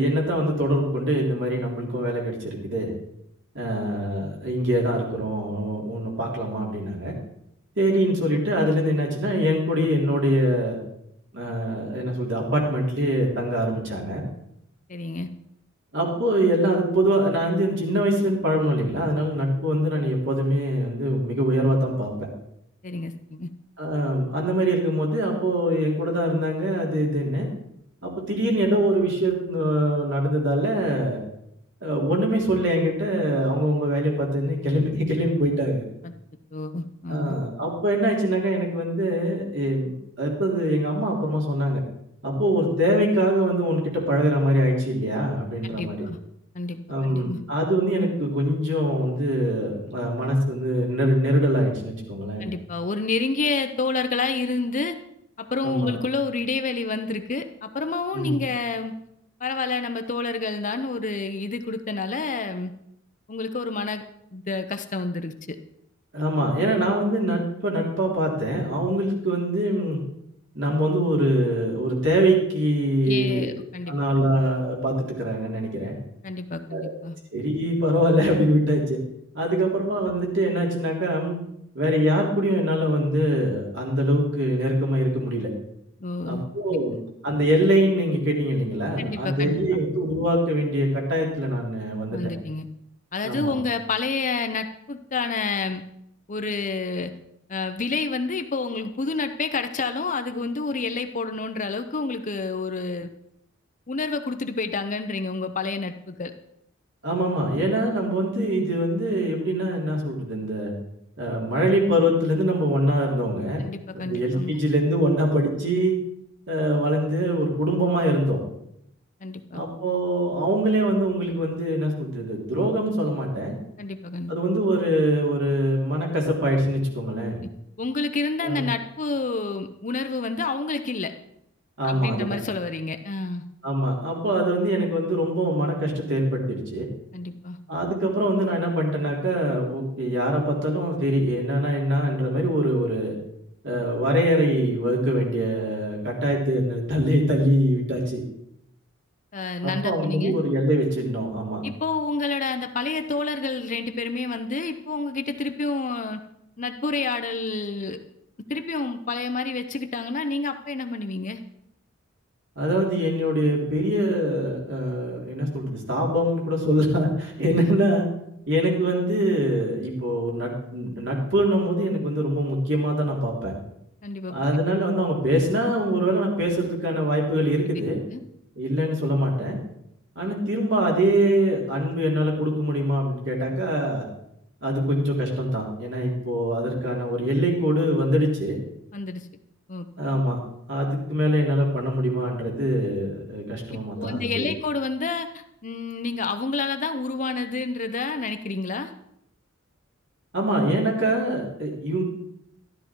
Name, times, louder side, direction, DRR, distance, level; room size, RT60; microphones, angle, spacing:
voice 1, 0.0-2.9 3.5-7.1 7.8-10.8 11.3-14.2 15.9-22.1 23.8-27.5 28.0-31.2 31.8-35.8 37.1-41.8 42.2-46.1 46.9-52.4 55.6-55.9 58.1-58.4 66.1-70.0 70.5-73.5 73.9-75.9 76.7-76.9 77.3-79.0 79.3-81.4 81.7-85.5 86.2-87.0 87.2-92.2 93.2-93.5 107.0-110.7 111.2-113.6 114.1-115.9 116.5-118.4 119.5-123.5 124.3-127.4 128.4-128.6 131.8-132.4 133.6-136.9 137.7-143.1 143.6-148.2 149.6-151.6 162.5-168.0 168.5-173.5 174.3-178.0 178.6-179.6 180.1-184.0 184.6-188.6 190.0-190.4 190.7-194.5 200.3-202.0, equal, 60° right, -1 dB, 3.5 m, -23 dB
voice 2, 14.9-15.3 22.8-23.5 36.0-36.1 36.5-37.4 45.7-46.2 46.5-47.4 52.4-55.0 55.4-59.0 59.4-62.7 63.3-64.1 64.3-65.6 73.1-74.3 76.2-77.2 86.0-86.8 89.0-89.8 92.1-92.7 93.1-95.8 96.3-97.1 97.5-103.1 103.9-106.3 113.6-114.5 119.2-119.6 123.8-124.3 127.4-127.5 127.8-131.1 131.8-133.5 137.1-137.6 149.3-150.3 151.6-156.2 156.6-158.0 158.5-161.4 174.0-174.3 178.1-178.2 188.9-189.3 189.7-189.9 194.0-198.9, left 3 dB, 40° left, 9 dB, 0.7 m, -29 dB
12.5 x 12.0 x 4.6 m, 0.75 s
head